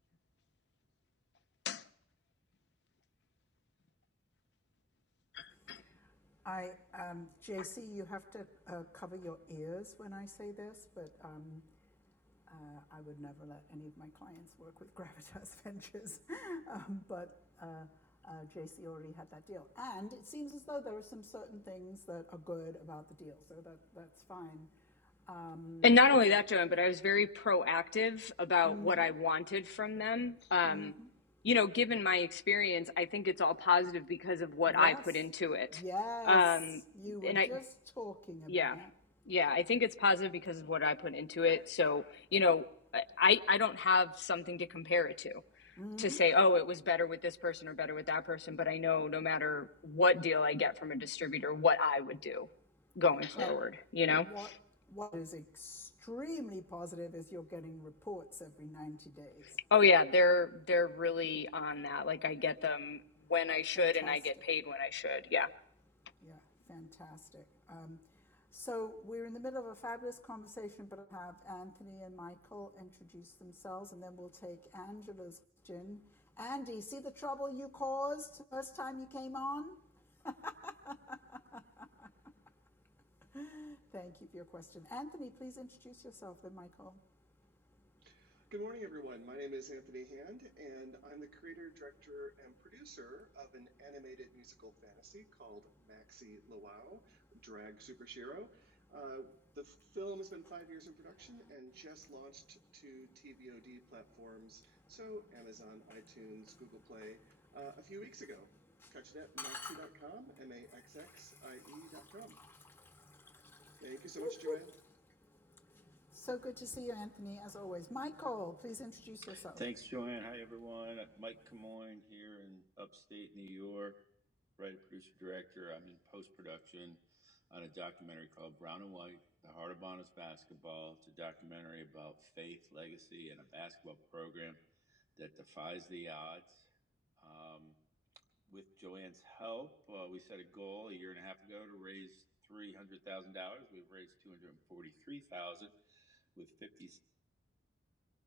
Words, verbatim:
I, um, J C, you have to uh, cover your ears when I say this, but um, uh, I would never let any of my clients work with Gravitas Ventures. um, but uh, uh, J C already had that deal. And it seems as though there are some certain things that are good about the deal, so that, that's fine. Um, and not only that, Joanne, but I was very proactive about mm-hmm. what I wanted from them. Um, mm-hmm. You know, given my experience, I think it's all positive because of what yes. I put into it. Yes, um, you were and just I, talking about yeah, that. Yeah, I think it's positive because of what I put into it. So, you know, I, I don't have something to compare it to, mm-hmm. to say, oh, it was better with this person or better with that person. But I know no matter what deal I get from a distributor, what I would do going forward, you know? What, what is extremely positive is you're getting reports every ninety days. Oh yeah, they're they're really on that. Like I get them when I should fantastic. And I get paid when I should. Yeah. Yeah, fantastic. Um, so we're in the middle of a fabulous conversation, but I'll have Anthony and Michael introduce themselves, and then we'll take Angela's question. Andy, see the trouble you caused the first time you came on? Thank you for your question. Anthony, please introduce yourself, then Michael. Good morning, everyone. My name is Anthony Hand, and I'm the creator, director, and producer of an animated musical fantasy called Maxi Luau, Drag Super Shiro. Uh, the film has been five years in production and just launched to T V O D platforms, so Amazon, iTunes, Google Play, uh, a few weeks ago. Catch it at maxi dot com, M A X X I E dot com. Thank you so much, Joanne. So good to see you, Anthony, as always. Michael, please introduce yourself. Thanks, Joanne. Hi, everyone. Mike Camoin here in upstate New York, writer, producer, director. I'm in post-production on a documentary called Brown and White, The Heart of Bonus Basketball. It's a documentary about faith, legacy, and a basketball program that defies the odds. Um, with Joanne's help, uh, we set a goal a year and a half ago to raise three hundred thousand dollars. We've raised two hundred forty-three thousand dollars with fifty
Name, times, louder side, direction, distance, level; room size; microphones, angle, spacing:
voice 1, 6.4-11.6 12.5-17.3 17.6-24.7 25.0-25.9 28.6-29.1 30.6-31.1 34.7-35.0 35.7-36.4 36.9-37.6 38.0-38.9 45.8-46.2 53.3-53.5 54.0-54.5 54.9-59.6 63.8-64.4 66.2-75.4 75.6-76.1 76.4-79.8 80.2-81.8 83.3-87.0 108.8-108.9 109.4-109.8 111.7-112.1 112.4-113.8 114.2-114.6 115.7-119.6, left 1 dB, 15° left, 1.2 m, -45 dB
voice 2, 25.8-30.9 31.4-35.8 36.2-36.8 37.2-37.5 38.5-38.8 39.3-42.7 42.9-45.4 46.0-52.5 53.0-54.5 59.7-63.0 63.3-65.5, left 4 dB, 65° left, 0.7 m, -30 dB
voice 3, 88.0-108.5 108.9-112.4 113.8-114.7, right 1 dB, 55° right, 1.5 m, -51 dB
voice 4, 119.2-123.9 124.6-134.6 134.9-136.7 137.2-137.7 138.5-142.2 142.5-147.0, right 1 dB, 15° right, 1.3 m, -50 dB
27.0 x 23.5 x 2.3 m
head